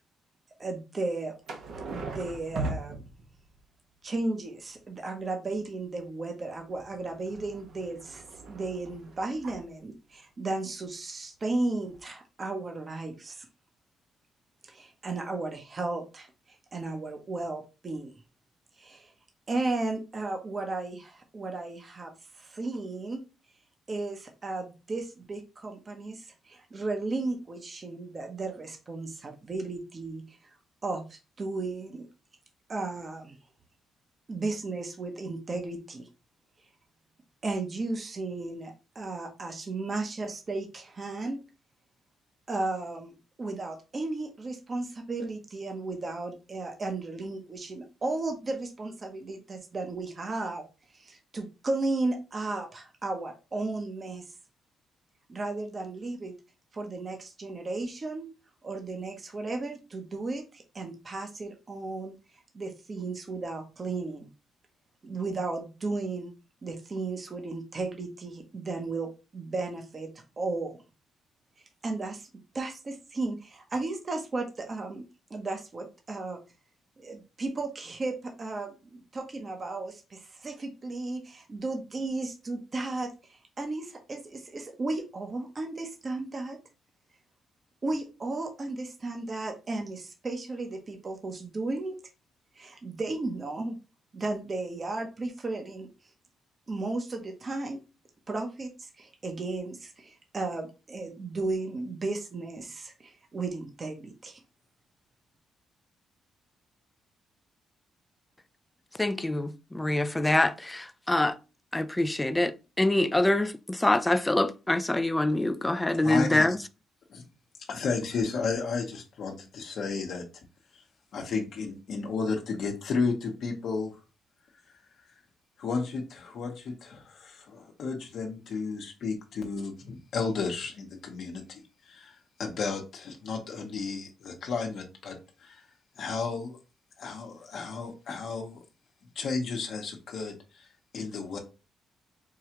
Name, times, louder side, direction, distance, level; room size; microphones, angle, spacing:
voice 1, 0.6-1.3 1.9-2.9 4.0-13.5 14.6-18.1 18.8-19.1 19.5-22.1 22.4-23.2 23.9-30.5 30.8-32.1 32.7-33.4 34.3-36.1 37.4-41.4 42.5-43.1 43.4-50.6 50.9-54.3 55.3-56.3 56.7-58.3 58.6-62.2 62.5-64.3 65.0-66.3 66.6-70.1 70.4-70.8 71.8-72.3 72.5-75.0 75.3-76.4 77.0-86.6 87.8-92.0 92.6-93.8 94.1-95.9 96.7-97.8 98.3-104.4, right 3 dB, 35° right, 0.8 m, -34 dB
sound 1, 1.5-3.6 6.5-9.7 11.5-11.6 11.8-12.0, right 3 dB, 70° right, 0.8 m, -39 dB
voice 2, 109.0-111.4 111.7-116.6, left 1 dB, 15° left, 0.4 m, -25 dB
voice 3, 116.0-116.5 117.1-117.3 117.6-120.2 120.7-120.8 121.1-124.0 125.6-135.7 136.0-136.6 137.0-138.6 139.1-140.7 140.9-141.4, left 4 dB, 65° left, 1.0 m, -33 dB
4.7 x 2.3 x 2.9 m
cardioid pair, 90°, 0 cm